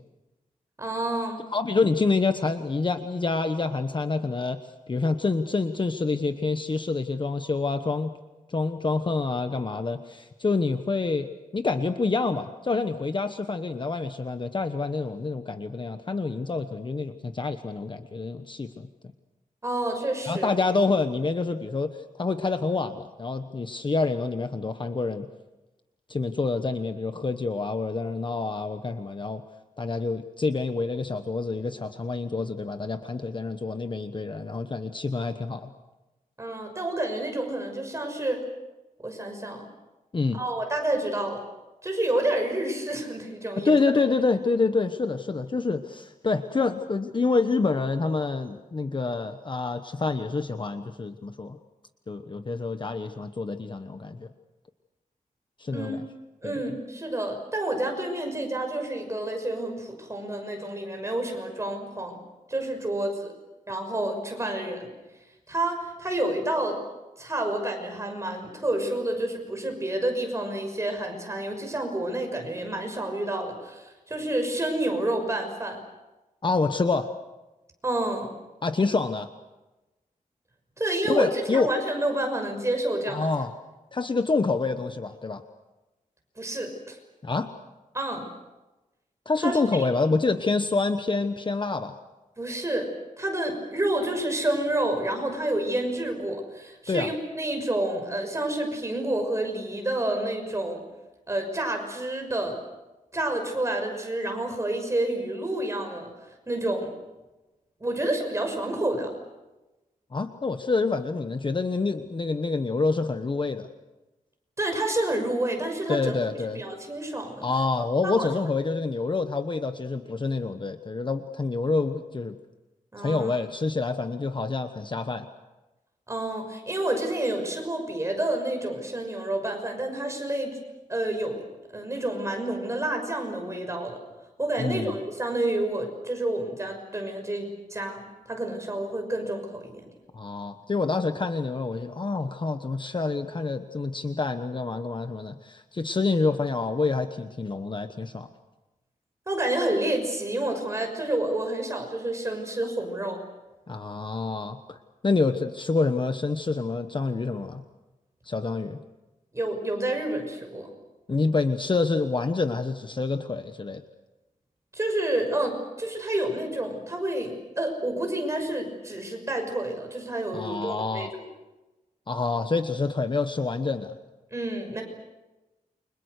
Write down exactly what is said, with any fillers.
就哦，好比说你进了一家餐一家一家一家韩餐，它可能比如像正正正式的一些偏西式的一些装修啊、装装装横啊、干嘛的，就你会你感觉不一样吧？就好像你回家吃饭跟你在外面吃饭，对，家里吃饭那种那种感觉不那样，他那种营造的可能就是那种像家里吃饭那种感觉的那种气氛，对。哦，确然后大实。家都会里面就是比如说他会开得很晚了，然后你十一二点钟里面很多韩国人这边坐着在里面，比如喝酒啊，或者在那闹啊，或者干什么，然后大家就这边围了一个小桌子，一个小长方形桌子，对吧？大家盘腿在那坐，那边一堆人，然后就感觉气氛还挺好的。嗯，但我感觉那种可能就像是，我想想，哦，嗯，我大概知道了，就是有点日式的那种颜色。对对对对对对对对，是的，是的，就是对，就像呃，因为日本人他们那个啊、吃饭也是喜欢，就是怎么说，就有些时候家里也喜欢坐在地上那种感觉，是那种感觉。嗯对对对。嗯，是的，但我家对面这家就是一个类似于很普通的那种，里面没有什么装潢，就是桌子，然后吃饭的人。他他有一道菜我感觉还蛮特殊的，就是不是别的地方的一些韩餐，尤其像国内感觉也蛮少遇到的，就是生牛肉拌饭。啊，我吃过嗯，啊，挺爽的，对，因为因我之为因为前完全没有办法能接受这样的菜，哦，它是一个重口味的东西吧，对吧？不是，啊，嗯，它是它是重口味吧？我记得偏酸偏偏辣吧？不是，它的肉就是生肉，然后它有腌制过，对呀、是用那种呃像是苹果和梨的那种呃榨汁的榨了出来的汁，然后和一些鱼露一样的那种，我觉得是比较爽口的。啊，那我吃的就反正你能觉得那个牛那个那个牛肉是很入味的。对，它是很入味，但是它对整对对对。体是比较清爽的。啊，我我指重口味就是这个牛肉，它味道其实不是那种对，对，就是它它牛肉就是很有味，嗯，吃起来反正就好像很下饭。嗯，因为我之前也有吃过别的那种生牛肉拌饭，但它是类呃有呃那种蛮浓的辣酱的味道的，我感觉那种嗯。相对于我就是我们家对面这一家，它可能稍微会更重口一点点。哦，结果我当时看这牛肉，我就哦，我靠，怎么吃啊？这个看着这么清淡，能干嘛干嘛什么的，就吃进去之后发现哦，味还挺挺浓的，还挺爽。但我感觉很猎奇，因为我从来就是我我很少就是生吃红肉，啊。那你有吃吃过什么生吃什么章鱼什么吗？小章鱼？有有在日本吃过，你不你吃的是完整的，还是只吃了个腿之类的？就是嗯就是它有那种它会呃我估计应该是只是带腿的，就是它有蠕动的那种，哦哦，所以只是腿没有吃完整的。嗯，没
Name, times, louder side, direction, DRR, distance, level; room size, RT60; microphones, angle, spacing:
voice 1, 0.8-1.4 19.6-20.5 36.4-38.4 39.0-39.7 40.3-41.4 41.8-43.8 55.7-55.9 56.4-62.2 62.5-63.3 63.7-64.9 65.5-66.8 67.2-75.8 77.8-78.3 80.8-83.3 86.4-87.0 87.9-88.3 89.4-89.9 92.4-92.9 93.2-100.8 101.3-102.6 103.1-106.1 106.5-106.9 107.8-109.1 114.6-116.2 116.5-117.4 118.0-118.3 122.9-123.4 126.1-130.6 130.9-131.4 131.7-134.0 134.4-139.8 149.3-153.2 159.3-160.7 164.7-171.3 174.3-174.8, right 1 dB, 20° right, 4 dB, 6.1 m, -29 dB
voice 2, 1.5-4.6 4.9-8.1 8.5-11.3 11.5-18.9 20.3-25.3 26.1-29.4 29.8-35.7 40.1-40.4 43.6-51.6 52.1-54.3 55.6-56.0 56.4-56.6 76.4-77.1 78.6-79.3 81.1-81.7 83.1-83.5 83.9-85.4 87.2-87.5 89.3-92.0 96.9-97.1 110.1-113.7 115.9-116.6 117.4-122.4 123.0-125.3 134.6-134.9 140.1-148.3 153.7-154.8 155.0-157.6 158.3-158.8 161.1-163.8 170.3-171.1 172.1-174.0, left 3 dB, 35° left, 8 dB, 1.1 m, -27 dB
29.5 x 25.5 x 6.6 m, 1.1 s
wide cardioid pair, 150°, 14 cm